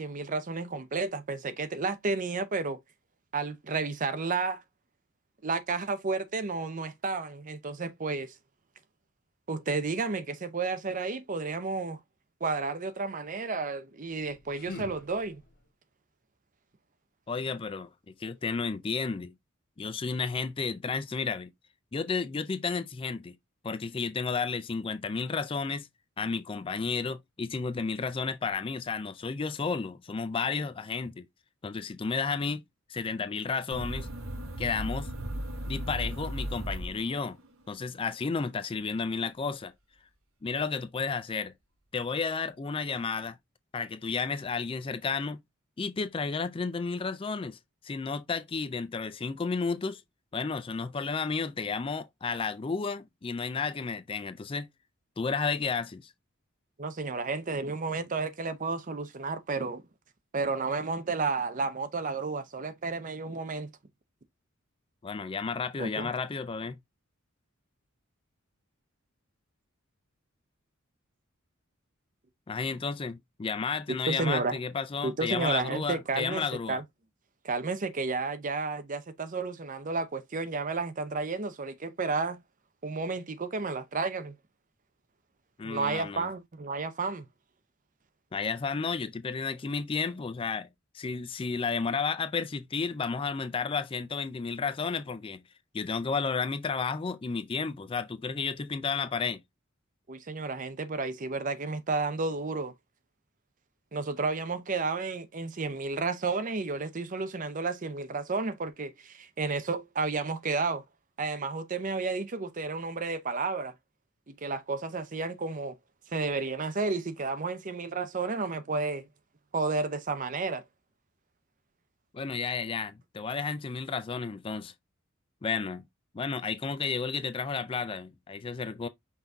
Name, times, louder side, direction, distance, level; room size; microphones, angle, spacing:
voice 1, 0.0-2.8 3.3-4.6 5.4-8.3 9.5-12.0 12.4-15.4 56.8-59.8 60.3-63.7 65.8-66.1 73.9-74.6 75.0-76.8 77.4-82.4 82.8-84.4 85.6-87.3 100.1-102.7 103.9-110.8 111.2-113.7 114.3-115.8 116.1-119.1 119.5-120.6, right 4 dB, 40° right, 0.6 m, -32 dB
sound 1, 14.0-15.7, left 3 dB, 45° left, 0.9 m, -45 dB
voice 2, 17.3-17.9 18.2-19.3 19.8-21.5 21.9-23.3 23.6-25.9 26.2-31.3 31.6-32.6 32.9-34.1 34.6-35.1 35.7-37.4 37.7-39.7 40.4-41.5 41.9-43.4 43.7-45.4 45.8-47.6 47.8-50.0 50.3-54.7 55.2-56.1 65.0-66.8 72.5-76.8 85.6-86.3 88.3-90.7 90.9-95.4 95.7-99.4 122.1-124.7 125.4-125.8 126.1-128.9, left 5 dB, 25° left, 0.4 m, -32 dB
sound 2, 33.7-37.5, equal, 80° right, 1.3 m, -36 dB
5.6 x 2.7 x 3.5 m
head